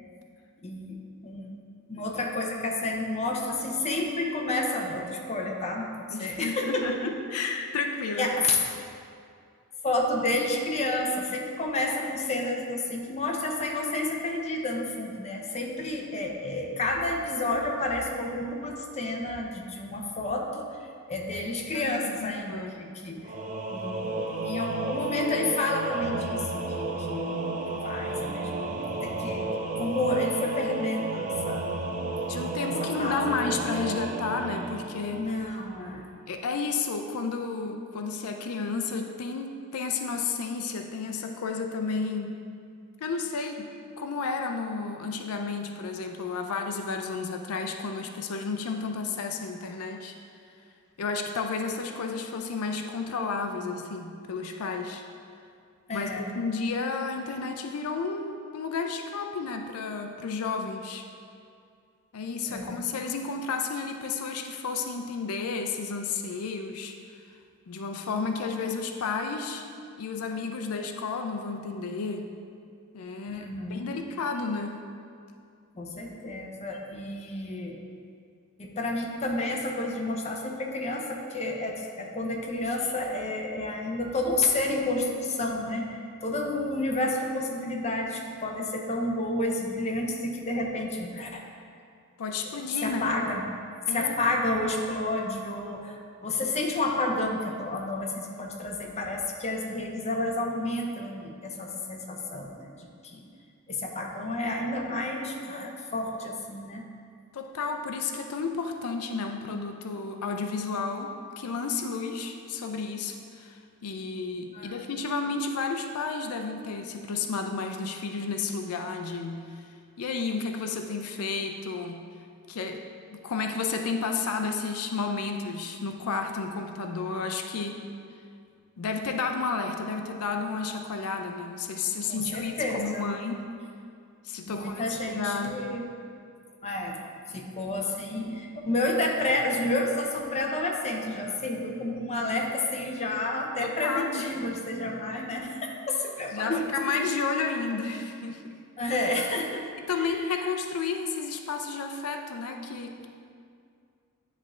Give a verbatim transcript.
E uma outra coisa que a série mostra, assim, sempre começa, outro spoiler, tá? Você... Tranquilo. É, foto deles criança, sempre começa com cenas assim que mostra essa inocência perdida no fundo, né? Sempre, é, é, cada episódio aparece com alguma cena de, de uma foto é, deles crianças ainda, que, que em algum momento ele fala também disso, que faz mesmo, que como ele foi perdendo essa... De um tempo que não dá mais para resgatar, né? Porque não. É isso, quando, quando você é criança, tem tem essa inocência, tem essa coisa também, eu não sei como era no, antigamente, por exemplo, há vários e vários anos atrás, quando as pessoas não tinham tanto acesso à internet. Eu acho que talvez essas coisas fossem mais controláveis, assim, pelos pais. Mas é. um dia a internet virou um, um lugar de escape, né, para os jovens. É isso, é como se eles encontrassem ali pessoas que fossem entender esses anseios, de uma forma que às vezes os pais e os amigos da escola não vão entender. É bem delicado, né? Com certeza. E, e para mim também essa coisa de mostrar sempre a criança, porque é, é, quando é criança é, é ainda todo um ser em construção, né? Todo um universo de possibilidades que podem ser tão boas e brilhantes e que de repente pode explodir, se apaga, né? se apaga ou explode. Ou você sente um apagão que a adolescência pode trazer. Parece que as redes elas aumentam essa sensação, né, de que esse apagão é ainda mais forte, assim, né? Total, por isso que é tão importante, né, um produto audiovisual que lance luz sobre isso. E, e definitivamente vários pais devem ter se aproximado mais dos filhos nesse lugar de e aí, o que é que você tem feito? Que é, como é que você tem passado esses momentos no quarto, no computador? Eu acho que deve ter dado um alerta, deve ter dado uma chacoalhada, né? Não sei se você sentiu isso como mãe, se tocou nesse lugar. É, ficou assim... O meu ainda é pré, os meus já são pré-adolescentes, já assim, como um alerta assim, já até preventivo, seja mais, né? Já fica mais de olho ainda. É. E também reconstruir esses espaços de afeto, né? Que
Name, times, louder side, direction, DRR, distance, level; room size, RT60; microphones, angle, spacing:
voice 1, 0.6-1.5 1.9-7.1 8.2-8.6 9.8-20.8 21.1-23.4 23.7-28.7 29.0-29.5 29.8-31.6 33.0-33.4 35.1-36.1 55.9-56.3 62.5-62.8 73.3-73.9 75.7-77.8 78.6-91.4 92.8-93.4 93.9-103.3 103.7-106.9 114.5-114.7 132.0-133.1 134.4-135.8 136.6-137.0 137.3-146.7 148.8-149.7 150.0-150.5, left 2 dB, 30° left, 1 dB, 0.6 m, -30 dB
voice 2, 6.1-8.3 21.7-22.7 32.3-35.2 36.3-42.4 43.0-43.7 44.0-50.1 51.0-55.0 55.9-61.1 62.1-66.9 67.7-69.6 70.0-72.3 72.9-74.8 92.2-93.0 93.9-94.2 107.3-119.7 120.0-122.0 122.5-122.8 123.1-127.8 128.8-133.4 134.2-135.6 143.6-144.4 146.3-148.6 149.9-153.1, left 4 dB, 85° left, 4 dB, 0.5 m, -32 dB
Singing / Musical instrument, 23.2-35.7, right 2 dB, 35° right, 0.5 m, -32 dB
9.8 x 3.3 x 3.7 m, 2.3 s
head